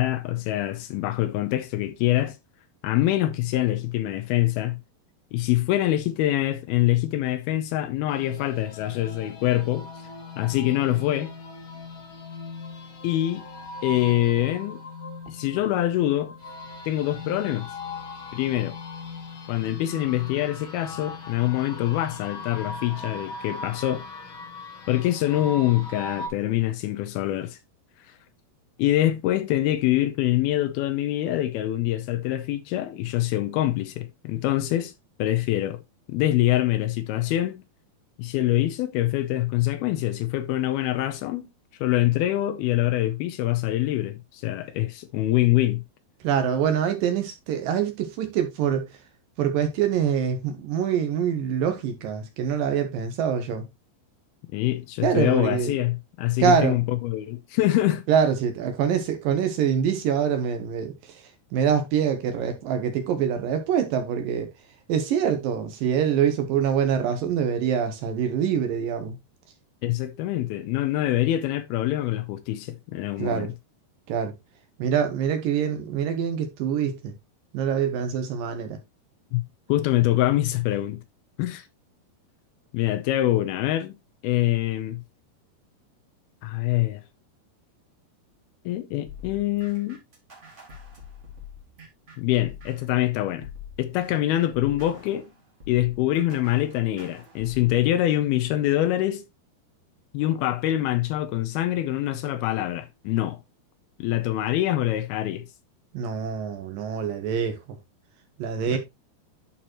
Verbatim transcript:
o sea, bajo el contexto que quieras, a menos que sea en legítima defensa. Y si fuera en legítima, en legítima defensa, no haría falta deshacerse del cuerpo, así que no lo fue. Y eh, si yo lo ayudo, tengo dos problemas. Primero, cuando empiecen a investigar ese caso, en algún momento va a saltar la ficha de qué pasó, porque eso nunca termina sin resolverse. Y después tendría que vivir con el miedo toda mi vida de que algún día salte la ficha y yo sea un cómplice. Entonces, prefiero desligarme de la situación, y si él lo hizo, que enfrente las consecuencias. Si fue por una buena razón, yo lo entrego y a la hora del juicio va a salir libre. O sea, es un win-win. Claro, bueno, ahí tenés, te, ahí te fuiste por, por cuestiones muy, muy lógicas, que no lo había pensado yo. Y yo Claro, estoy abogacía, así que tengo claro, un poco de... claro, sí, con ese, con ese indicio ahora me, me, me das pie a que, re- a que te copie la respuesta, porque es cierto, si él lo hizo por una buena razón, debería salir libre, digamos. Exactamente, no, no debería tener problema con la justicia en algún Claro, momento. claro. Mira, mira qué bien, mira qué bien que estuviste. No lo había pensado de esa manera. Justo me tocó a mí esa pregunta. Mira, te hago una, a ver. eh, a ver. eh, eh, eh. Bien, esta también está buena. Estás caminando por un bosque y descubrís una maleta negra. En su interior hay un millón de dólares y un papel manchado con sangre con una sola palabra: no. ¿La tomarías o la dejarías? No, no, la dejo. La dejo.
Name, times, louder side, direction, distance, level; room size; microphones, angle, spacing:
voice 1, 0.0-2.4 2.8-4.8 5.3-9.9 10.4-11.3 13.0-13.5 13.8-14.8 15.3-16.3 16.9-17.7 18.3-18.8 19.5-24.1 24.9-27.6 28.8-34.9 35.2-35.8 36.1-37.6 38.2-41.5 41.8-45.8 54.5-58.0 69.8-73.5 79.3-79.4 79.7-81.0 81.4-81.6 82.7-83.9 84.2-85.0 86.4-87.0 88.7-90.0 92.2-93.5 93.8-95.3 95.7-99.2 100.1-103.4 104.0-105.5 108.7-108.8, left 14 dB, 80° left, 2.4 m, -24 dB
sound 1, 8.1-26.3, left 3 dB, 50° left, 1.6 m, -39 dB
voice 2, 46.2-48.9 49.4-53.6 55.0-55.7 56.4-56.8 58.1-60.9 61.5-64.5 64.9-69.2 73.2-73.5 74.1-74.3 74.8-77.1 77.5-78.8 105.9-107.6 108.4-108.8, right 8 dB, 70° right, 2.3 m, -25 dB
sound 2, 89.1-93.0 93.4-97.8, left 5 dB, 50° right, 0.8 m, -45 dB
11.0 x 4.6 x 3.0 m
omnidirectional pair, 4.7 m